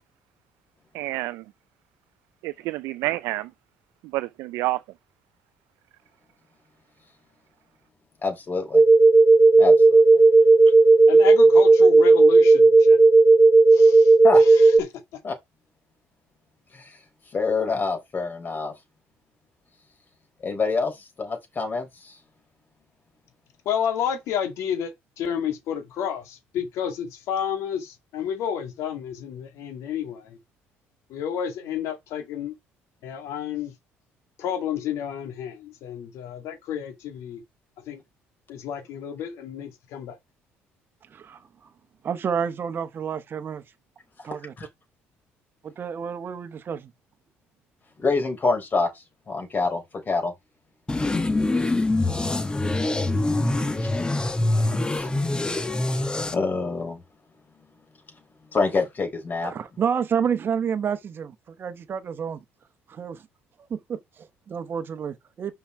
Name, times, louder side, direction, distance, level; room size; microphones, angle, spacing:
voice 1, 0.9-1.4 2.4-3.5 4.1-4.8, right 17 dB, 80° right, 0.4 m, -28 dB
voice 2, 8.2-8.8 9.6-10.0 14.2-14.4 15.2-15.3 16.7-17.0 17.3-18.7 20.4-22.2 44.6-44.7 48.0-50.3 53.8-54.0 54.8-55.1 55.8-56.0 56.3-57.0 58.5-59.5, left 4 dB, 40° left, 4.0 m, -26 dB
sound 1, 8.7-14.8, right 3 dB, 15° right, 0.9 m, -14 dB
voice 3, 11.1-13.1 13.7-14.7 15.1-15.2 23.7-30.4 31.1-32.5 33.0-33.7 34.4-37.4 37.8-38.0 38.5-40.2, left 8 dB, 75° left, 2.1 m, -31 dB
voice 4, 42.0-43.6 44.2-44.5 45.6-46.9 59.4-62.4 62.9-63.2 63.7-65.5, right 7 dB, 45° right, 1.0 m, -29 dB
sound 2, 50.9-56.3, left 2 dB, 20° left, 1.0 m, -24 dB
5.8 x 5.7 x 4.7 m
supercardioid pair, 85°, 5 cm